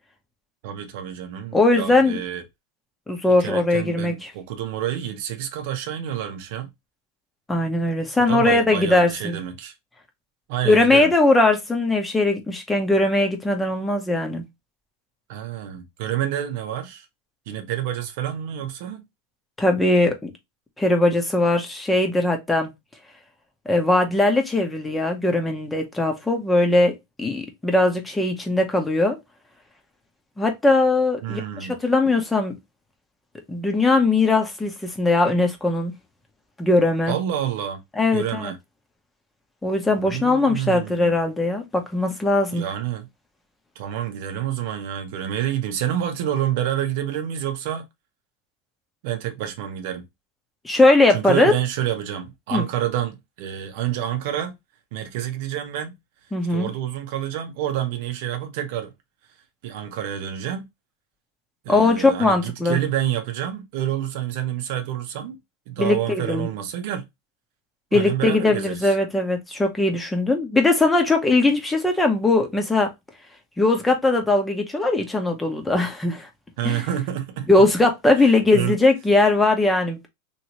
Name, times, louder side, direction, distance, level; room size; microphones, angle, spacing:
voice 1, 0.6-2.4 3.3-6.7 8.2-9.7 10.5-11.1 15.3-17.1 17.5-19.0 31.2-31.8 37.1-37.8 38.1-38.6 40.0-41.2 42.5-43.1 43.8-47.9 49.0-50.1 51.1-54.5 54.9-55.9 56.5-58.9 59.6-60.6 61.6-65.4 65.7-67.1 67.9-68.9 76.6-77.5 78.2-78.8, right 11 dB, 65° right, 0.8 m, -28 dB
voice 2, 1.5-2.2 3.1-4.3 7.5-9.4 10.6-14.4 19.6-20.3 20.8-22.7 23.7-29.2 30.4-32.5 33.5-35.9 36.6-37.1 38.0-38.5 39.6-42.6 50.6-51.5 52.5-52.6 56.3-56.7 61.7-62.8 65.8-66.5 67.9-72.9 73.6-76.3 76.6-76.8 77.5-80.1, left 2 dB, 10° left, 0.9 m, -20 dB
3.1 x 2.9 x 2.8 m
supercardioid pair, 125°, 0 cm